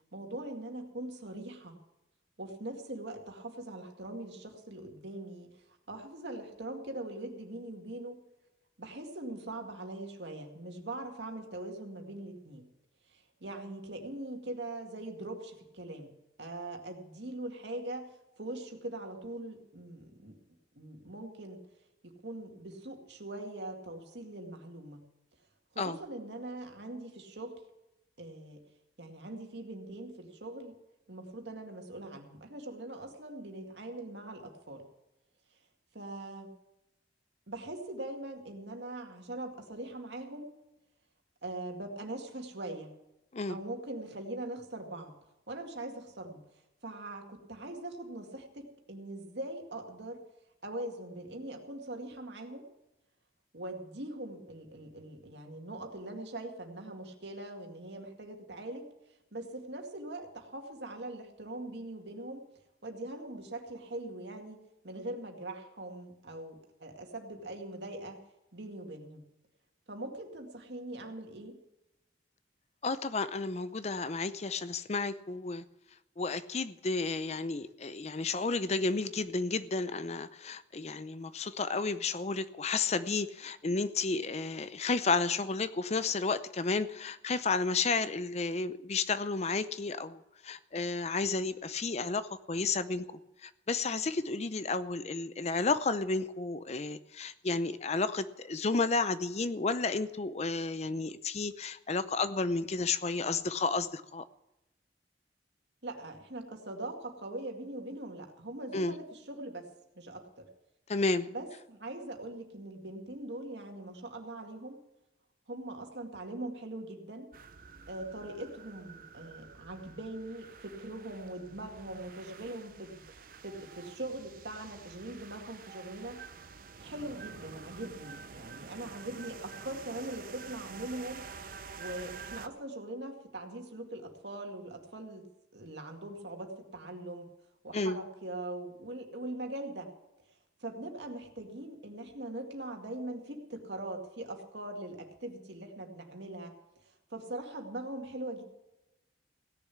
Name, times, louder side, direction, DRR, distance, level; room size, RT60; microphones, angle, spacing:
voice 1, 0.1-1.8 2.4-5.6 5.9-8.2 8.8-12.7 13.1-16.1 16.4-20.4 20.8-21.6 22.0-25.1 25.7-27.6 28.2-28.6 29.0-30.8 31.1-34.9 35.9-36.5 37.5-40.5 41.4-42.9 43.5-45.2 45.5-46.4 46.8-50.2 50.6-52.7 53.5-58.9 59.3-62.4 62.8-64.6 64.8-68.2 68.5-69.3 69.9-71.6 105.8-109.7 110.0-110.5 111.3-114.8 115.5-117.3 117.9-126.2 126.8-131.3 131.8-135.3 135.5-137.3 137.6-139.9 140.6-146.5 146.8-148.4, right 1 dB, 80° right, 3 dB, 2.2 m, -42 dB
voice 2, 72.8-75.6 76.2-93.1 93.4-104.2 108.7-108.9 110.9-111.3 137.7-138.0, left 3 dB, 40° left, 14 dB, 0.6 m, -32 dB
sound 1, 117.3-132.5, right 5 dB, 50° right, 0.7 m, -49 dB
17.0 x 7.0 x 8.4 m, 0.93 s
head